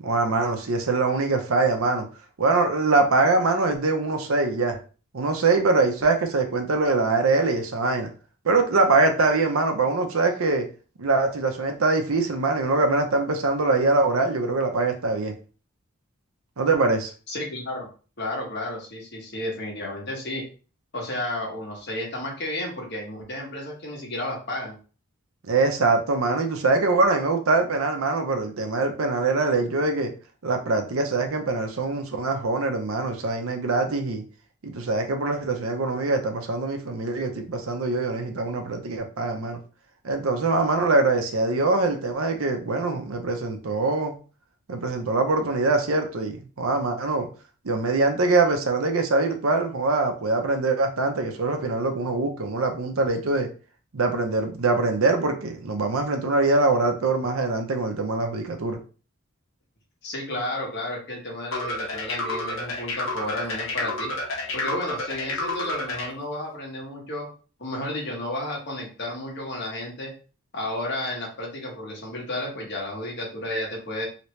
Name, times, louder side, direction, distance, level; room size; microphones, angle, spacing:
voice 1, 0.0-2.1 2.4-4.8 5.1-8.1 8.4-10.7 11.0-15.3 16.6-17.1 25.5-30.1 30.4-34.2 34.6-39.6 40.0-44.1 44.7-47.3 47.6-53.5 53.9-58.8, right 3 dB, 80° right, 0.7 m, -23 dB
voice 2, 17.3-17.9 18.2-20.4 20.9-24.8 60.0-64.1 64.5-67.3 67.6-70.1 70.5-74.1, left 1 dB, 50° left, 1.2 m, -32 dB
sound 1, 61.5-66.1, left 2 dB, 70° left, 1.0 m, -30 dB
2.9 x 2.9 x 3.2 m
head